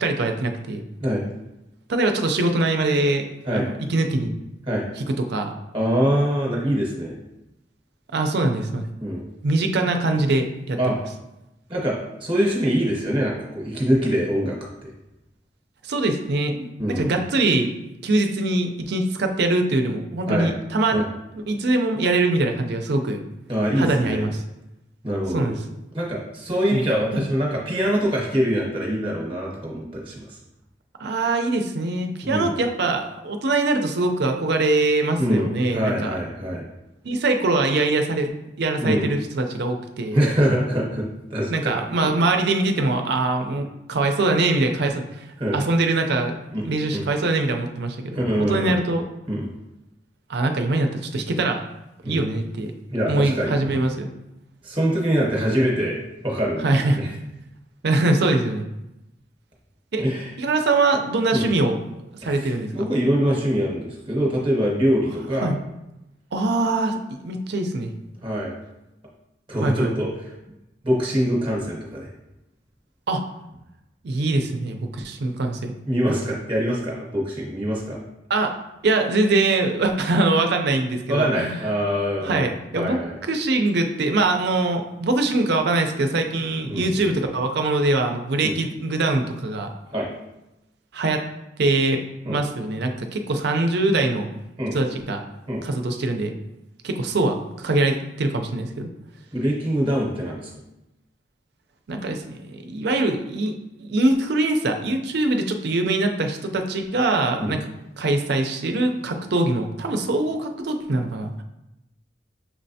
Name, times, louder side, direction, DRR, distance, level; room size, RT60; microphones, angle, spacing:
voice 1, 0.0-0.8 1.9-4.3 5.3-5.5 8.1-8.9 9.4-10.8 15.8-16.7 17.0-17.7 18.0-21.1 21.3-23.2 23.8-24.3 25.3-25.5 26.7-26.8 27.1-27.2 31.0-36.1 37.0-40.2 41.5-45.2 45.5-46.3 46.6-49.0 50.3-51.6 52.0-52.7 53.1-54.1 56.6-57.0 57.8-58.6 59.9-60.0 60.4-61.8 62.2-62.7 65.4-65.6 66.3-67.9 69.6-69.9 73.1-73.2 74.0-75.7 78.3-78.5 78.8-81.6 82.2-89.7 90.9-91.2 91.6-94.3 94.7-95.2 95.6-96.3 96.8-98.9 101.9-103.5 103.8-107.6 108.0-111.4, right 2 dB, 60° right, 5 dB, 0.5 m, -23 dB
voice 2, 5.7-7.2 9.0-9.3 10.8-11.0 11.7-14.9 16.8-17.1 20.3-20.5 20.9-21.1 23.5-24.3 25.0-25.5 25.9-30.4 32.2-32.5 35.2-35.5 35.7-36.6 38.8-39.1 40.1-41.7 42.0-42.2 45.4-45.6 46.5-47.0 48.1-48.8 49.3-49.5 52.0-52.2 52.9-53.8 54.6-57.1 60.0-60.3 61.3-61.5 62.2-65.5 68.2-68.6 69.5-70.3 70.8-72.1 75.9-78.0 81.1-82.5 82.7-83.2 86.7-87.1 88.4-88.5 89.9-90.1 92.3-92.4 94.6-94.8 95.5-95.6 99.3-100.5 107.4-107.5, equal, 25° right, -3 dB, 0.8 m, -24 dB
6.0 x 3.2 x 2.7 m, 0.93 s
head